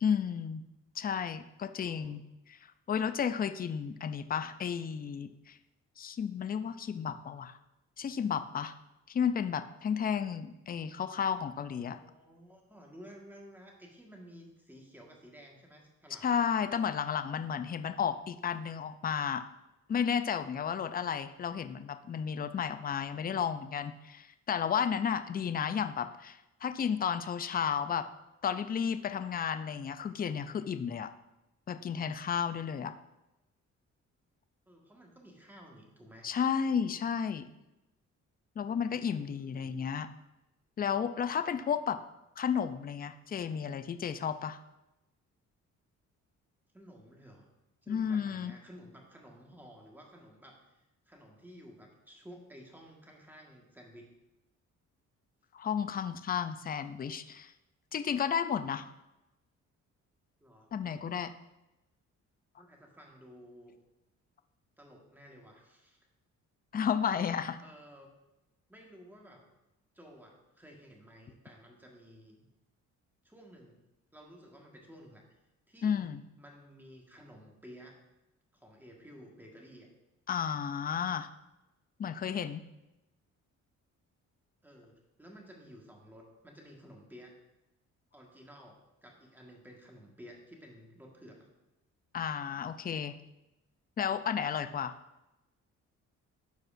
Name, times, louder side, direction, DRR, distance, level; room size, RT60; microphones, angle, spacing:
voice 1, 0.0-0.6 1.0-2.2 2.5-2.6 2.9-5.6 6.0-7.6 8.0-8.7 9.1-12.0 16.2-19.4 19.9-28.0 28.4-31.1 31.7-32.9 36.2-37.5 38.6-40.1 40.8-42.0 42.4-44.6 47.9-48.5 55.5-57.5 57.9-58.9 60.7-61.3 66.7-67.6 75.8-76.2 80.3-81.3 82.0-82.6 92.1-93.1 94.0-95.0, left 7 dB, 30° left, 11 dB, 0.4 m, -32 dB
voice 2, 1.8-2.2 11.9-16.4 34.7-36.3 39.3-40.0 46.7-47.5 47.8-54.1 60.4-60.7 62.6-63.7 64.8-66.1 67.6-68.1 68.7-69.4 69.9-72.5 73.2-73.8 74.1-75.4 75.7-76.0 76.4-78.0 78.5-79.9 82.0-82.4 84.6-87.4 88.1-91.5, equal, 5° right, 0 dB, 1.6 m, -54 dB
12.0 x 4.8 x 2.6 m, 0.95 s
cardioid pair, 90°, 30 cm